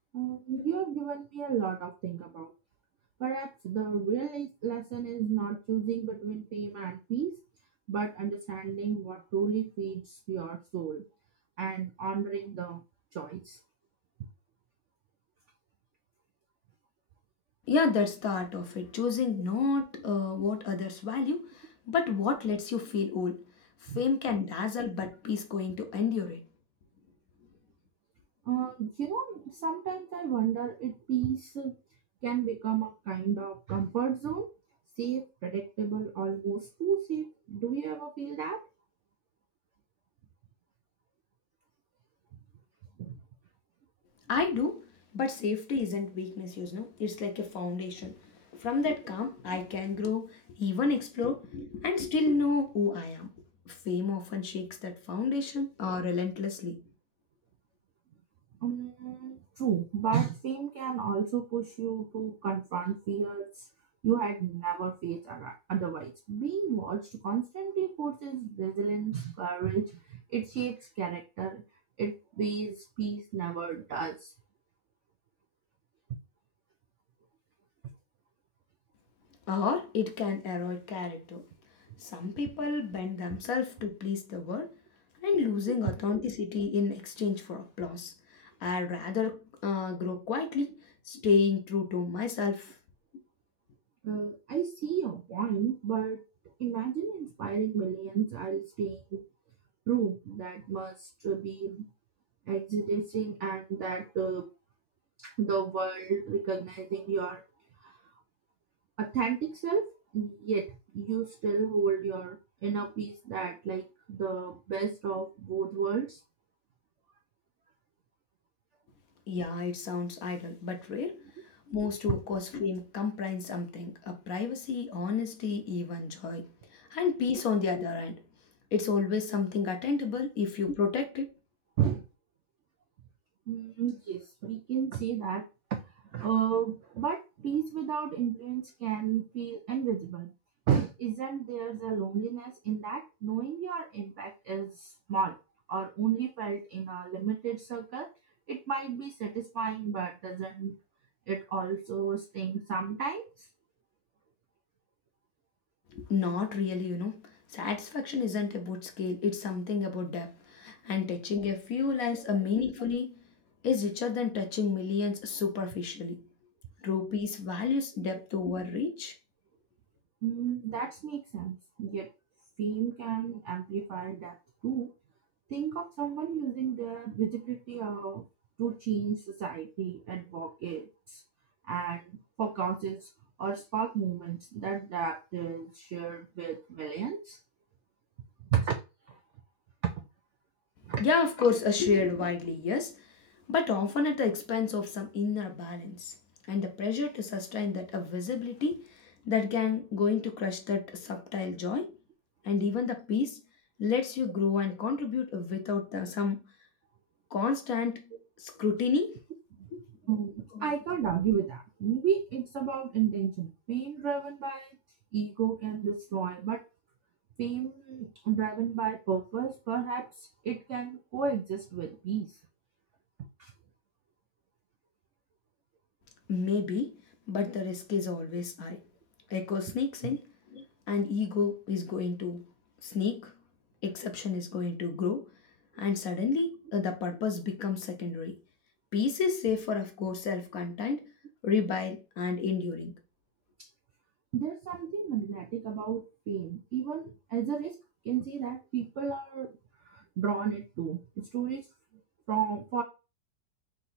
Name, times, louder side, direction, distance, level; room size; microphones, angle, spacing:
voice 1, 0.1-2.5 3.2-7.3 7.9-11.0 11.6-12.8 13.1-13.6 23.9-24.0 28.5-31.7 32.2-34.5 35.0-38.6 43.0-43.2 58.6-63.7 64.0-70.0 70.3-71.6 72.0-74.3 85.7-85.8 94.0-96.2 96.6-99.2 99.9-101.8 102.5-104.5 105.2-107.4 107.8-108.0 109.0-109.9 110.1-116.2 131.8-132.0 133.5-135.4 135.7-135.8 136.1-140.3 140.7-145.4 145.7-148.1 148.5-150.8 151.3-153.5 170.2-172.1 172.6-174.4 174.6-174.9 175.5-178.2 178.6-181.2 181.7-183.1 183.4-187.4 188.5-188.8 189.1-189.2 190.9-191.0 209.6-209.7 210.1-214.7 215.1-216.6 217.4-222.4 223.4-223.5 230.0-230.2 243.6-243.7 244.3-247.8 248.0-249.5 249.9-251.6 252.3-252.8, right 7 dB, 70° right, 0.6 m, -32 dB
voice 2, 17.7-23.4 23.8-26.4 44.3-44.8 45.1-48.2 48.5-53.3 53.7-56.8 79.5-81.5 82.0-84.7 85.2-90.8 91.1-92.7 119.3-121.2 121.7-128.2 128.7-131.3 155.9-157.2 157.5-163.2 163.6-166.2 166.8-169.1 191.0-193.1 193.5-196.1 196.5-201.9 202.4-203.4 203.8-206.4 207.3-208.0 208.4-209.2 209.7-209.8 226.3-227.0 227.3-228.8 229.3-232.5 232.8-233.3 233.8-235.3 235.8-238.4 238.9-241.1 241.4-243.0, left 5 dB, 65° left, 1.0 m, -30 dB
3.6 x 2.9 x 4.0 m
omnidirectional pair, 1.8 m